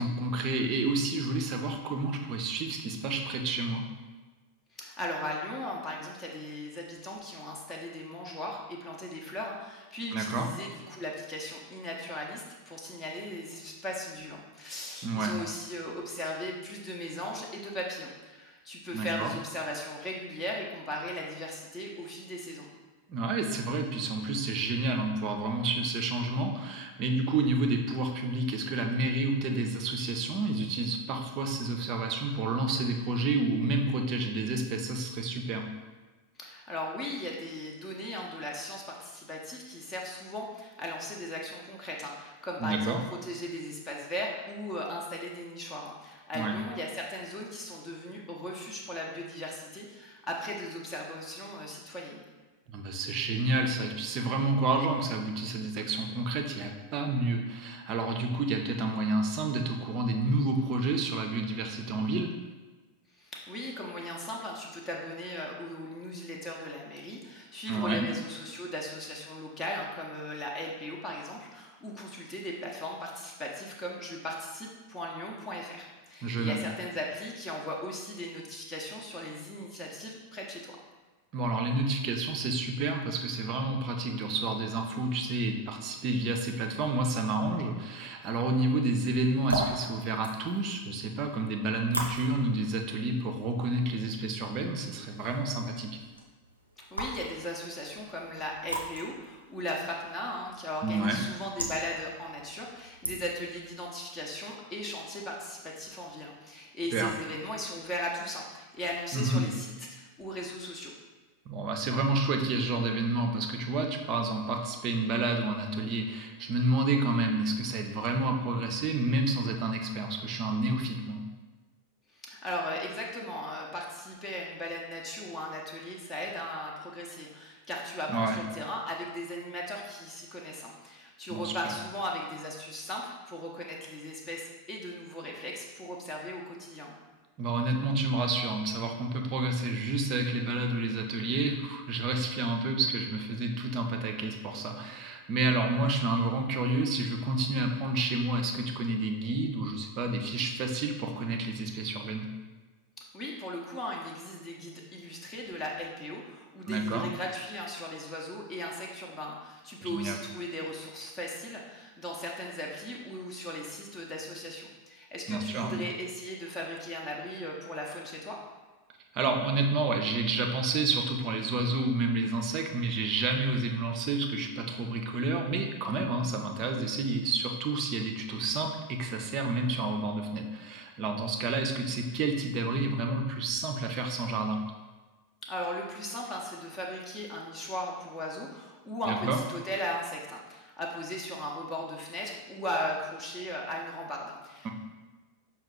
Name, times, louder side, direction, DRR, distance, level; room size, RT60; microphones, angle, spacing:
voice 1, 0.0-3.9 10.1-10.5 15.0-15.3 18.9-19.3 23.1-35.7 42.6-43.0 46.3-46.6 52.7-62.3 67.7-68.1 76.2-76.6 81.3-95.9 100.8-101.2 106.9-107.1 109.1-109.4 111.5-121.2 128.1-128.4 131.3-131.5 137.4-152.3 156.7-157.1 159.8-160.2 165.3-165.8 169.1-184.6 189.1-189.4 194.6-194.7, right 2 dB, 40° right, 4 dB, 0.5 m, -30 dB
voice 2, 4.7-22.7 36.4-52.2 63.2-80.8 96.8-110.9 122.1-136.9 153.1-168.4 185.4-194.7, left 1 dB, 20° left, -2 dB, 0.7 m, -38 dB
sound 1, 89.2-103.6, right 1 dB, 85° right, 0.5 m, -40 dB
5.4 x 2.3 x 3.6 m, 1.2 s
figure-of-eight pair, 90°, 0 cm